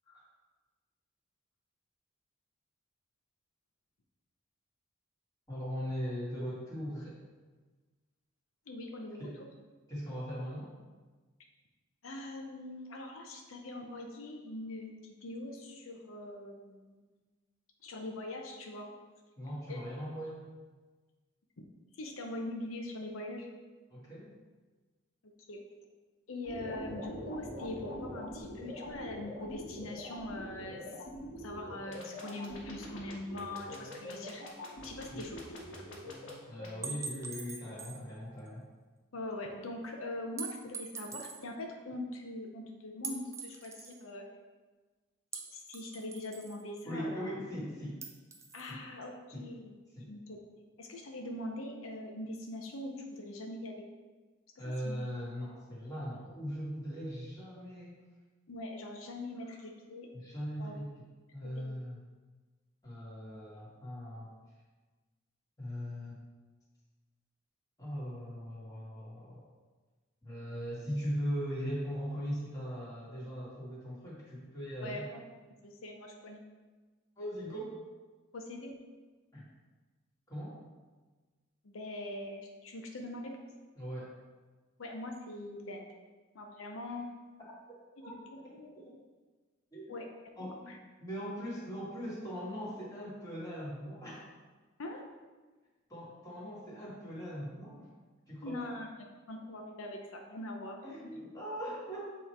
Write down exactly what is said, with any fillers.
Alors, on est de retour. Oui, on est de Qu'est- retour. Qu'est-ce qu'on va faire maintenant? Euh, alors là, je t'avais envoyé une vidéo sur, euh, sur les voyages, tu vois. Non, tu m'as Et- rien envoyé. Si, je t'ai envoyé une vidéo sur les voyages. Ok. Ok. Et euh, du coup, c'était pour voir un petit peu, tu vois, niveau destination, euh, s- pour savoir euh, ce qu'on aime le plus, ce qu'on aime moins, tu vois ce que je veux dire. Je sais pas si t'es chaud. Euh, oui, oui, oui, oui, carrément, carrément, carrément. Ouais, ouais, ouais. Donc, euh, moi, je voudrais savoir si en fait, on te, on te demande de choisir, euh, si je t'avais déjà demandé ça. Oui, oui, euh, oui, si, si, si, Ah, ok. si, si. Nickel. Est-ce que je t'avais demandé euh, une destination où tu voudrais jamais y aller? Parce que ça, c'est une... Euh, non, c'est là, non. Où je voudrais jamais, Ouais, genre jamais mettre les pieds jamais mettre dans les pieds. ce pays. Euh, euh, ah, euh, oh là là là là là là là là là. Euh, si tu veux y répondre en premier, si tu as déjà trouvé ton truc, tu peux y Ouais, aller. moi, je sais, moi, je connais. Vas-y, go. Procéder? Comment? Ben, tu veux que je te donne ma réponse? Ouais. Ouais, moi, c'est l'Inde. Moi, vraiment... Ouais, En- vraiment. Mais en plus, mais en plus, ton nom, c'est un peu l'Inde, non? Hein? Ton, ton nom, c'est un peu l'Inde, non? Tu crois Non, pas? non, non, il faut pas m'énerver avec ça. Rien à voir. Ah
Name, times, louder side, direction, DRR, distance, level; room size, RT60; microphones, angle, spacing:
voice 1, 5.5-7.2 9.2-9.4 9.9-10.7 19.4-20.5 23.9-24.3 35.1-35.3 36.5-38.6 46.9-48.0 48.7-48.8 49.3-49.5 49.9-50.1 54.6-57.9 60.1-61.0 61.3-62.0 62.8-64.3 65.6-66.2 67.8-69.4 70.2-75.0 77.2-77.8 79.3-79.4 80.3-80.6 83.8-84.1 88.0-88.9 89.7-89.9 90.4-94.3 95.9-97.9 98.3-98.7 100.8-102.2, equal, 20° left, -7 dB, 1.9 m, -40 dB
voice 2, 8.7-9.5 12.0-17.0 17.8-18.9 19.7-19.8 21.6-21.7 21.9-23.5 25.5-25.6 26.3-30.8 31.4-34.4 34.8-35.5 39.1-44.2 45.5-47.3 48.5-49.7 50.1-50.4 50.8-53.9 54.8-55.0 58.5-60.1 60.6-60.7 61.4-61.5 74.8-75.2 75.6-76.4 78.3-78.7 81.6-83.3 84.8-85.9 86.3-87.1 88.3-88.7 89.9-90.1 90.7-90.8 94.8-95.0 98.4-100.8 101.5-101.6, left 1 dB, 85° left, 2 dB, 0.7 m, -42 dB
sound 1, 26.4-36.7, left 1 dB, 70° left, 1.4 m, -43 dB
sound 2, 36.8-38.1 38.5-38.6 40.4-41.4 43.0-44.0 45.3-46.6 48.0-48.7, right 5 dB, 15° right, 0.4 m, -43 dB
7.9 x 3.1 x 4.5 m, 1.3 s
head